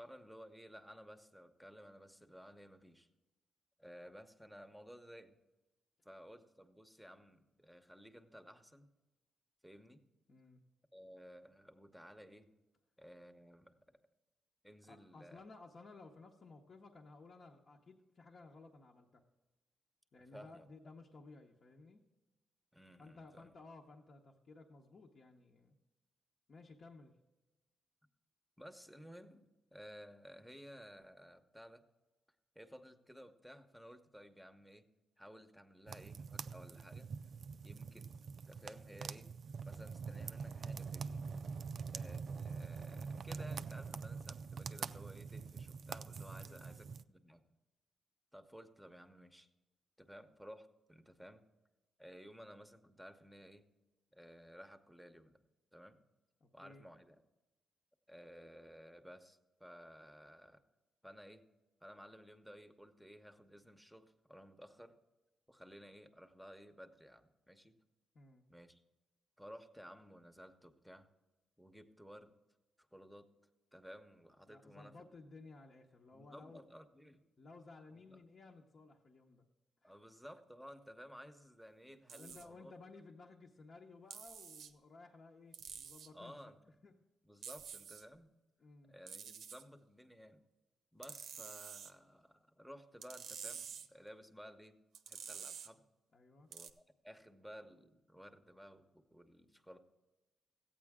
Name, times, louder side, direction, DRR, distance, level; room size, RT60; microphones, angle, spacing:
voice 1, 0.0-3.1 3.8-5.4 6.0-8.9 9.6-10.0 10.9-12.5 13.0-14.0 14.6-15.4 20.3-20.7 22.7-23.5 28.6-31.8 32.5-34.9 35.2-37.1 37.6-38.1 38.5-39.3 39.6-41.2 41.9-47.4 48.3-49.5 50.0-51.4 52.0-53.7 54.1-55.4 55.7-56.0 56.5-57.2 58.1-60.6 61.0-61.4 61.8-64.9 65.5-67.8 68.5-68.8 69.4-71.1 71.6-72.3 72.9-73.3 73.7-75.0 76.1-77.2 77.9-78.2 79.8-82.7 86.1-86.6 87.3-88.3 88.9-90.4 90.9-94.8 95.1-95.8 96.5-96.7 97.0-99.8, equal, ahead, 7 dB, 0.9 m, -56 dB
voice 2, 10.3-10.6 14.9-19.2 20.1-22.0 23.0-25.8 26.5-27.2 41.6-41.9 46.3-46.9 56.4-56.8 68.1-68.5 74.5-76.6 77.4-79.5 79.8-79.9 82.1-86.4 86.8-86.9 88.6-89.0 96.1-96.5, left 3 dB, 50° left, -1 dB, 1.0 m, -57 dB
sound 1, 35.9-47.0, right 5 dB, 55° right, 0.4 m, -45 dB
sound 2, 82.1-82.5 84.1-84.7 85.5-86.1 87.4-88.0 89.1-89.6 91.0-91.9 93.0-93.9 94.9-95.7 96.5-96.7, right 7 dB, 85° right, 0.7 m, -49 dB
14.5 x 8.8 x 3.6 m, 1.1 s
cardioid pair, 95°, 0 cm